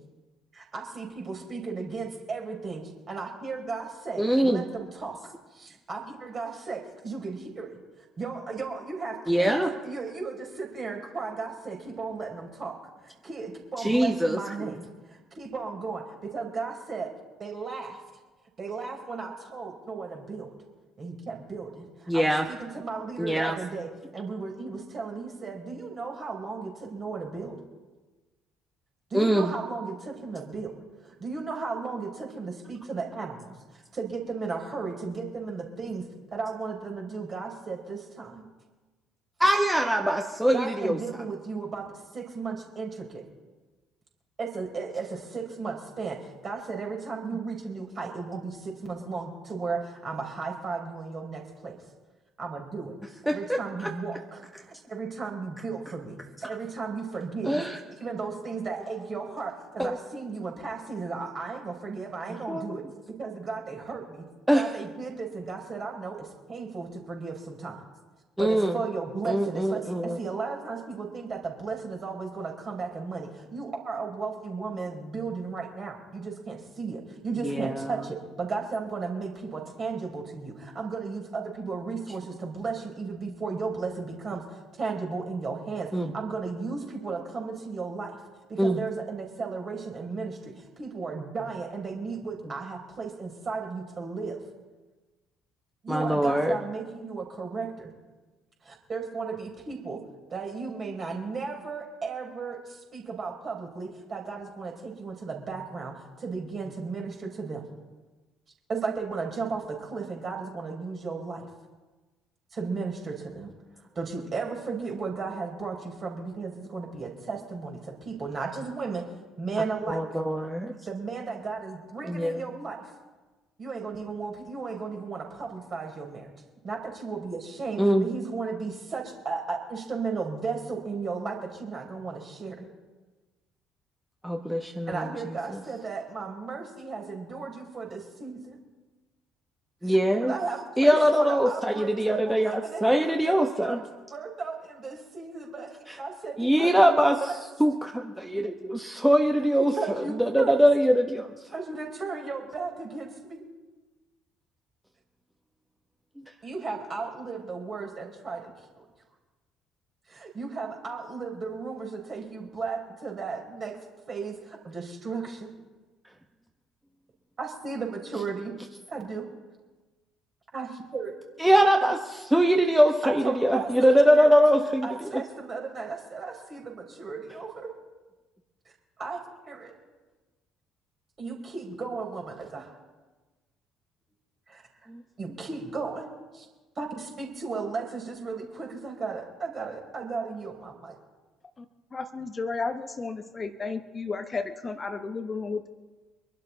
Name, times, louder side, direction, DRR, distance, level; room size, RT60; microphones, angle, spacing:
voice 1, 0.5-7.8 8.2-17.1 17.4-18.0 18.6-20.5 21.0-27.6 29.1-30.7 31.0-36.0 36.3-38.4 40.5-41.9 42.1-43.2 44.4-51.8 52.4-52.9 53.3-57.7 58.0-62.8 63.2-67.8 68.4-88.2 88.5-94.4 95.8-97.9 98.6-100.0 100.3-107.6 108.7-111.5 112.5-113.5 113.8-119.1 119.4-120.0 120.9-122.9 123.6-126.3 126.6-132.7 134.9-138.6 139.8-143.8 144.1-147.5 149.3-150.6 151.5-153.4 156.4-158.5 160.1-163.8 164.1-165.5 167.4-168.5 168.9-169.3 170.5-171.1 173.0-174.3 174.6-177.7 179.0-179.7 181.2-182.7 184.5-184.6 185.2-186.1 186.3-186.5 186.8-191.0, right 4 dB, 35° right, 1 dB, 4.3 m, -35 dB
voice 2, 4.2-4.6 9.3-9.7 13.8-14.4 22.1-22.5 23.2-23.6 29.1-29.5 39.4-41.0 53.3-53.9 57.5-57.8 59.8-60.0 62.5-62.8 64.5-64.7 68.4-68.7 69.2-70.2 77.4-77.9 85.9-86.1 88.6-88.8 95.9-96.6 119.9-120.7 122.0-122.4 127.8-128.1 134.2-135.1 139.8-140.3 140.8-143.8 145.9-146.0 146.4-147.2 147.6-149.7 150.2-151.3 171.4-174.9 175.1-175.2 184.9-185.0, equal, 5° right, 3 dB, 1.4 m, -23 dB
voice 3, 191.9-195.7, left 4 dB, 30° left, 8 dB, 1.2 m, -33 dB
25.0 x 12.0 x 4.1 m, 1.2 s
figure-of-eight pair, 50°, 0 cm